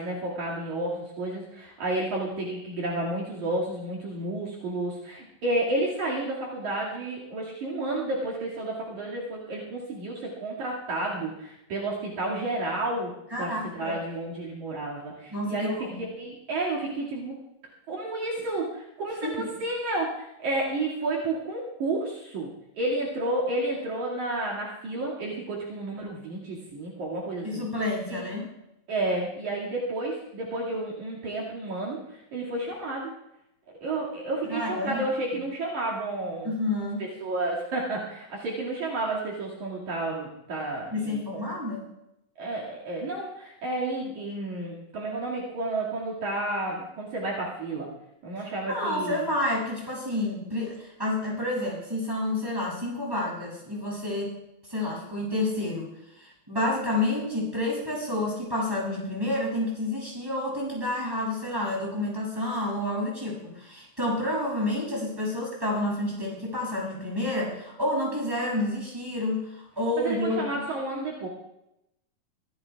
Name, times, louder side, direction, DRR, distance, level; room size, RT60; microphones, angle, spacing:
voice 1, 0.0-13.1 13.4-17.4 17.9-22.5 22.8-27.7 28.1-28.3 28.9-33.1 33.8-36.5 37.0-41.4 42.4-47.9 48.2-49.3 70.0-71.3, right 2 dB, 65° right, -5 dB, 3.6 m, -31 dB
voice 2, 13.3-14.0 15.3-16.0 19.2-19.4 27.4-28.5 34.5-35.1 36.4-37.1 40.9-41.9 48.4-54.4 54.6-55.9 56.2-70.6, left 1 dB, 5° right, -3 dB, 7.3 m, -29 dB
24.0 x 16.5 x 2.4 m, 0.85 s
omnidirectional pair, 3.7 m